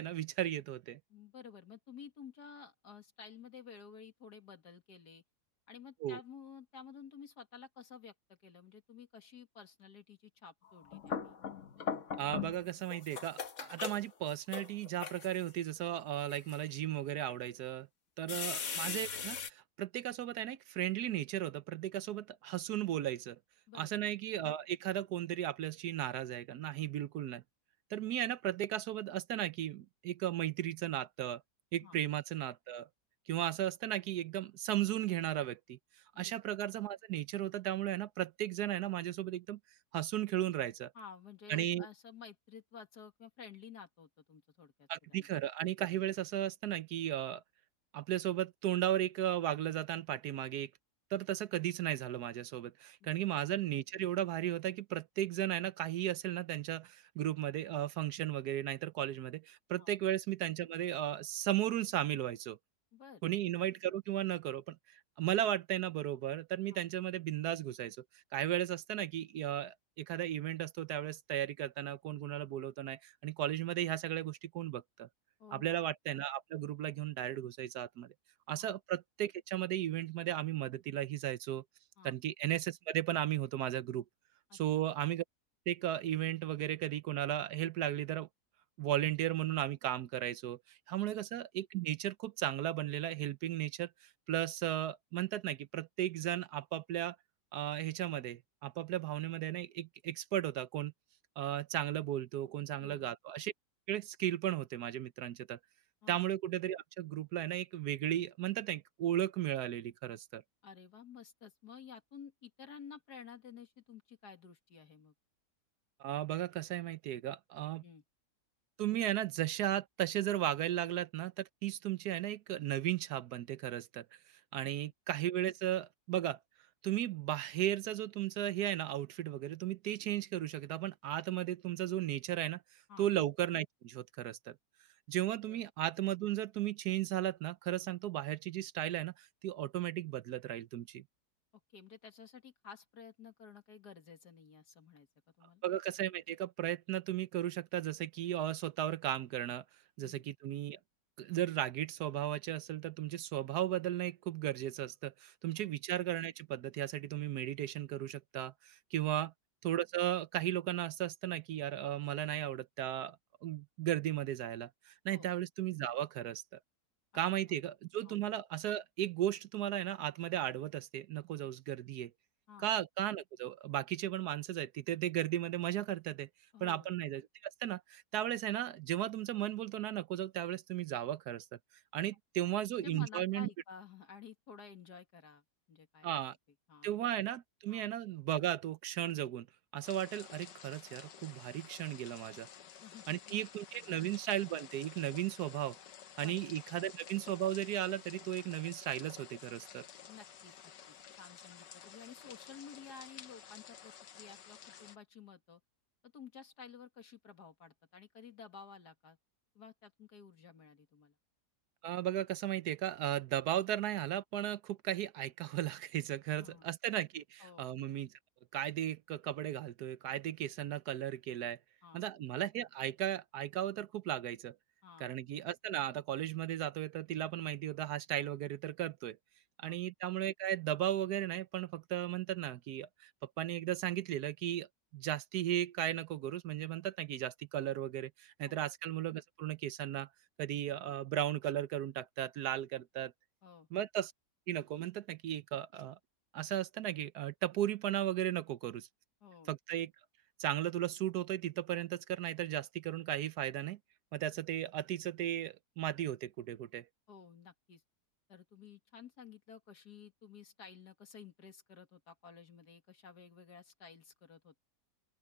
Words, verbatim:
त्यांना विचार येत होते. बरोबर. मग तुम्ही तुमच्या अ, स्टाईलमध्ये वेळोवेळी थोडे बदल केले आणि मग हो. त्यामु त्यामधून तुम्ही स्वतःला कसं व्यक्त केलं? म्हणजे तुम्ही कशी पर्सनॅलिटीची छाप सोडली त्यावेळी? अ, बघा कसं माहिती का, आता माझी पर्सनॅलिटी ज्या प्रकारे होती जसं लाईक मला जिम वगैरे आवडायचं. तर अ, माझं एक ना प्रत्येकासोबत आहे ना एक फ्रेंडली नेचर होतं. प्रत्येकासोबत हसून बोलायचं. असं बरोबर. नाही की अ, एखादा कोणतरी आपल्याशी नाराज आहे का? नाही, बिलकुल नाही. तर मी आहे ना प्रत्येकासोबत असतं ना की एक मैत्रीचं नातं, एक हां. प्रेमाचं नातं किंवा असं असतं ना की एकदम समजून घेणारा व्यक्ती. अशा बरोबर. प्रकारचं माझं नेचर होतं. त्यामुळे आहे ना प्रत्येक जण आहे ना माझ्यासोबत एकदम हसून खेळून राहायचं. हां, म्हणजे आणि असं मैत्रीत्वाचं किंवा फ्रेंडली नातं होतं तुमचं थोडक्यात अगदी सगळ्यांना. खरं. आणि काही वेळेस असं असतं ना, की अ, आपल्यासोबत तोंडावर एक अ, वागलं जातं आणि पाठीमागे एक. तर तसं कधीच नाही झालं माझ्यासोबत. कारण की माझा नेचर एवढा भारी होता, की प्रत्येक जण आहे ना, काहीही असेल ना त्यांच्या ग्रुपमध्ये फंक्शन वगैरे नाहीतर कॉलेजमध्ये, हां. प्रत्येक वेळेस मी त्यांच्यामध्ये अ, समोरून सामील व्हायचो. बरं. कोणी इन्व्हाईट करो किंवा न करो, पण मला वाटतंय ना बरोबर, तर मी हां. त्यांच्यामध्ये बिंदास घुसायचो. काही वेळेस असतं ना, की अ, एखादा इव्हेंट असतो त्यावेळेस तयारी करताना कोण कोणाला बोलवतं नाही आणि कॉलेजमध्ये ह्या सगळ्या गोष्टी कोण बघतं? हो आपल्याला ना. वाटतंय ना, आपल्या ग्रुपला घेऊन डायरेक्ट घुसायचं आतमध्ये. हां, असं प्रत्येक ह्याच्यामध्ये इव्हेंटमध्ये आम्ही मदतीलाही जायचो. हां. कारण की एन-एस-एसमध्ये पण आम्ही होतो माझा ग्रुप. सो अच्छा. आम्ही एक इव्हेंट वगैरे कधी कोणाला हेल्प लागली तर व्हॉलंटिअर म्हणून आम्ही काम करायचो. ह्यामुळे बरं. कसं एक नेचर खूप चांगला बनलेला आहे. हेल्पिंग नेचर प्लस म्हणतात ना, की प्रत्येक जण आपापल्या अ, ह्याच्यामध्ये आपापल्या भावनेमध्ये आहे ना, एक एक्सपर्ट होता. कोण अ, चांगलं बोलतो, कोण चांगलं हं. गातो. असे वेगळे स्किल पण होते माझे मित्रांचे तर. हां. त्यामुळे कुठेतरी आमच्या ग्रुपला आहे ना, एक वेगळी म्हणतात ना, एक ओळख मिळालेली खरंच तर. अरे वाह! मस्तच. मग यातून इतरांना प्रेरणा देण्याची तुमची काय दृष्टी आहे मग? अ, बघा कसं आहे माहिती का? अ, हं. तुम्ही आहे ना, जसे आहात तसे जर वागायला लागलात ना, तर तीच तुमची आहे ना, एक नवीन छाप बनते खरंच तर. आणि काही वेळेस अ, बघा, तुम्ही बाहेरचा जो तुमचं हे आहे ना, आउटफिट वगैरे तुम्ही ते चेंज करू शकता. पण आतमध्ये तुमचा जो नेचर आहे ना, तो हां. लवकर नाही चेंज होत खरंच तर. जेव्हा तुम्ही बरं. आतमधून जर तुम्ही चेंज झालात ना, खरं सांगतो बाहेरची जी स्टाईल आहे ना, ती ऑटोमॅटिक बदलत राहील तुमची. ओके. म्हणजे त्याच्यासाठी खास प्रयत्न करणं काही गरजेचं नाहीये असं म्हणायचं का तुम्हाला? बघा कसं आहे माहितीये का, प्रयत्न तुम्ही करू शकता जसं की अ, स्वतःवर काम करणं. जसं हं. की तुम्ही क- जर रागीट स्वभावाचे असेल तर तुमचे स्वभाव बदलणं एक खूप गरजेचं असतं. तुमचे बरं. विचार करण्याची पद्धत यासाठी तुम्ही मेडिटेशन करू शकता किंवा थोडंसं काही लोकांना असं असतं ना की यार अ, मला नाही आवडत त्या अ, गर्दीमध्ये जायला. नाही, हो. त्यावेळेस तुम्ही जावा खरंच तर. का अच्छा. माहितीये का, जो हां. तुम्हाला असं एक गोष्ट तुम्हाला आहे ना आतमध्ये अडवत असते, नको जाऊस गर्दी आहे. हां. का का नको जाऊ? बाकीचे पण माणसंच आहेत. तिथे ते गर्दीमध्ये मजा करतात आहे. पण हो. आपण नाही जायचं. ते असतं ना, त्यावेळेस आहे ना, जेव्हा तुमचं मन बोलतो ना, नको जाऊ, त्यावेळेस तुम्ही जावं खरंच तर. आणि अच्छा. तेव्हा जो म्हणजे मनाचं एन्जॉयमेंट ऐका आणि थोडा एन्जॉय करा. म्हणजे काय हां. असेल ते. हां. तेव्हा आहे ना, तुम्ही आहे हां. ना, बघा तो क्षण जगून. असं वाटेल, "अरे खरंच यार, खूप भारी क्षण गेला माझा." आणि ती एक तुमची एक नवीन स्टाईल बनते, एक नवीन स्वभाव. आणि बरोबर. एखादा नवीन स्वभाव जरी आला, तरी तो एक नवीन स्टाईलच होते खरंच तर. नक्कीच, नक्कीच. छान सांगितलं तुम्ही आणि सोशल मीडिया आणि लोकांच्या प्रतिक्रिया किंवा कुटुंबाची मतं, तर तुमच्या स्टाईलवर कशी प्रभाव पाडतात आणि कधी दबाव आला का? किंवा त्यातून काही ऊर्जा मिळाली तुम्हाला? अ, बघा कसं माहितीये का, अ, दबाव तर नाही आला, पण अ, खूप काही ऐकावं लागायचं. खरंच हां. असतं ना, की अ, हो. मम्मीचं काय ते क कपडे घालतोय, काय ते केसांना कलर केलाय. हां. आता मला हे ऐका ऐकावं तर खूप लागायचं. हां. कारण की असतं ना, आता कॉलेजमध्ये जातोय, तर तिला पण माहिती होतं हा स्टाईल वगैरे तर करतोय. हां. आणि त्यामुळे काय दबाव वगैरे नाही, पण फक्त म्हणतात ना, की पप्पांनी एकदा सांगितलेलं, की जास्ती हे काय नको करूस, म्हणजे म्हणतात ना, की जास्ती कलर वगैरे. नाहीतर हो. आजकाल मुलं कसं पूर्ण केसांना कधी अ, ब्राउन कलर करून टाकतात, लाल करतात. हो. मग तसंही नको. म्हणतात ना, की एक अ, असं असतं ना, की अ, टपोरीपणा वगैरे नको करूस. हो. फक्त एक चांगलं तुला सूट होतंय तिथपर्यंतच कर, नाहीतर जास्ती करून काही फायदा नाही. मग त्याचं ते अतीचं ते माती होते कुठे-कुठे. हो, नक्कीच. तर तुम्ही छान सांगितलं कशी तुम्ही स्टाईलनं कसं इम्प्रेस करत होता कॉलेजमध्ये, कशा वेगवेगळ्या स्टाईल्स करत होता.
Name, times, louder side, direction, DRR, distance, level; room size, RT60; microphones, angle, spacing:
voice 1, 0.0-1.0 6.0-6.2 12.2-17.9 18.2-23.4 23.7-27.4 27.9-31.4 31.7-32.9 33.3-35.8 36.2-39.6 39.9-40.9 41.5-41.9 44.9-47.4 47.9-50.7 51.1-62.6 63.2-64.8 65.2-68.0 68.3-75.1 75.5-78.1 78.5-81.6 82.0-84.0 84.5-85.2 85.7-88.3 88.8-93.9 94.3-97.2 97.5-100.9 101.4-103.5 103.9-105.6 106.1-110.4 116.0-117.8 118.8-124.1 124.5-126.4 126.8-132.6 133.0-134.6 135.1-141.0 145.6-149.6 150.0-150.8 151.2-159.3 159.6-163.2 163.4-166.4 167.1-172.1 172.6-176.3 176.6-181.5 181.9-183.5 186.0-186.4 186.8-189.5 189.7-192.5 193.1-195.8 196.2-199.8 211.8-218.1 218.5-221.6 221.9-224.6 225.0-229.2 229.6-233.1 233.4-234.7 234.9-240.1 240.4-243.1 243.7-244.1 244.5-246.0 246.3-248.9 249.5-249.9 250.4-253.8 254.1-256.8, right 12 dB, 70° right, 1.2 m, -35 dB
voice 2, 1.1-5.2 5.7-11.4 18.3-18.5 23.7-24.0 31.8-32.0 36.1-36.3 40.9-45.3 53.0-53.3 59.8-60.0 62.9-63.2 66.7-66.8 75.4-75.8 78.5-78.7 82.0-82.2 84.5-84.6 90.9-91.1 102.8-103.1 106.0-106.3 110.6-115.1 117.8-118.0 132.9-133.1 135.5-135.6 141.7-145.1 145.4-145.6 150.0-150.2 155.6-155.7 159.1-159.3 165.1-165.3 167.1-167.2 168.0-168.2 172.5-172.7 176.5-176.9 182.4-186.1 186.7-186.9 187.7-187.8 192.8-193.4 193.8-194.0 196.2-196.6 200.1-205.6 206.1-209.2 209.6-211.2 216.4-216.6 217.4-217.7 221.8-222.0 224.8-225.1 229.6-229.8 238.4-238.6 243.4-243.7 249.2-249.5 257.1-257.8 258.3-264.6, left 7 dB, 65° left, 2.6 m, -53 dB
sound 1, 10.7-12.6 12.9-15.5 16.1-16.6 17.3-17.4 18.3-19.5, left 7 dB, 50° left, 1.4 m, -39 dB
sound 2, 189.8-205.0, left 9 dB, 90° left, 1.7 m, -53 dB
open air
omnidirectional pair, 1.8 m